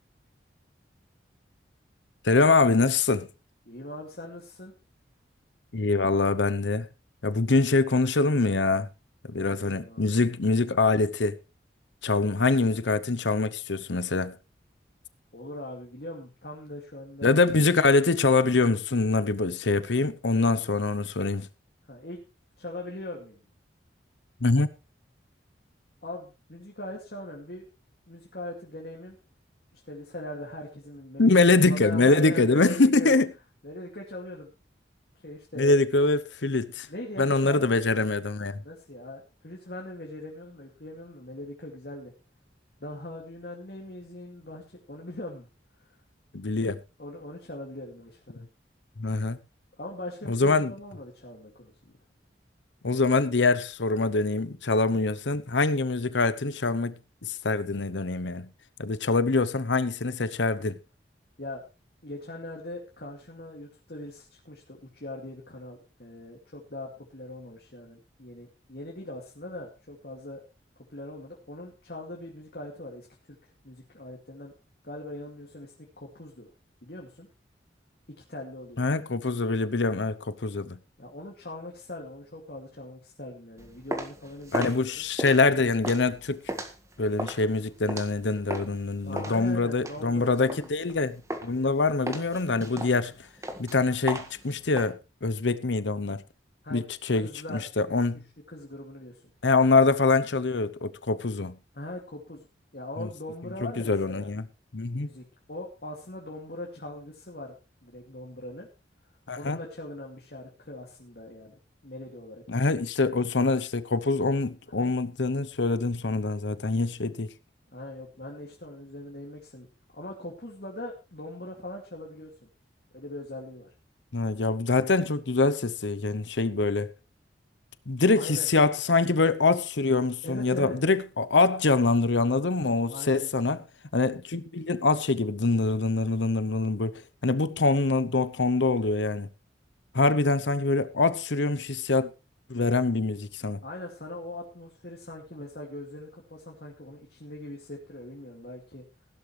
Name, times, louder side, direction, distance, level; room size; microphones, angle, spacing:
voice 1, 2.2-3.3 5.7-6.9 7.2-8.9 9.3-11.4 12.0-14.3 17.2-21.5 24.4-24.7 31.2-33.3 35.6-36.9 37.2-38.6 46.3-46.8 49.0-49.4 50.3-50.7 52.8-58.5 58.8-60.8 78.8-80.8 84.5-86.4 87.0-93.1 93.6-96.2 96.7-98.2 99.4-101.6 103.0-103.1 103.6-104.4 104.7-105.1 109.3-109.6 112.5-117.3 124.1-126.9 127.9-133.6 133.9-139.3 139.9-142.1 142.5-143.6, left 3 dB, 80° left, 0.9 m, -24 dB
voice 2, 3.7-4.7 9.3-10.2 15.3-17.3 21.9-22.2 22.6-23.5 26.0-27.6 28.1-29.2 29.7-31.3 31.7-33.1 33.6-34.5 35.2-35.8 36.9-37.6 38.6-42.1 42.8-45.5 45.8-45.9 47.0-48.4 49.8-52.0 61.4-61.6 62.0-70.4 70.9-73.1 73.4-74.5 74.8-76.5 76.8-77.3 78.1-78.8 81.0-85.0 89.0-90.6 96.6-96.8 97.2-97.6 98.5-99.3 101.7-102.5 102.7-104.3 104.9-107.6 107.8-108.7 109.4-111.5 111.8-112.4 114.7-114.9 117.7-119.7 119.9-122.5 122.9-123.7 128.1-128.5 130.2-130.8 132.9-133.3 143.6-148.9, left 1 dB, 55° left, 2.5 m, -41 dB
sound 1, 83.6-88.8 89.2-91.0 91.3-91.7 92.1-94.9, right 1 dB, 15° right, 1.6 m, -35 dB
16.0 x 12.0 x 3.3 m
head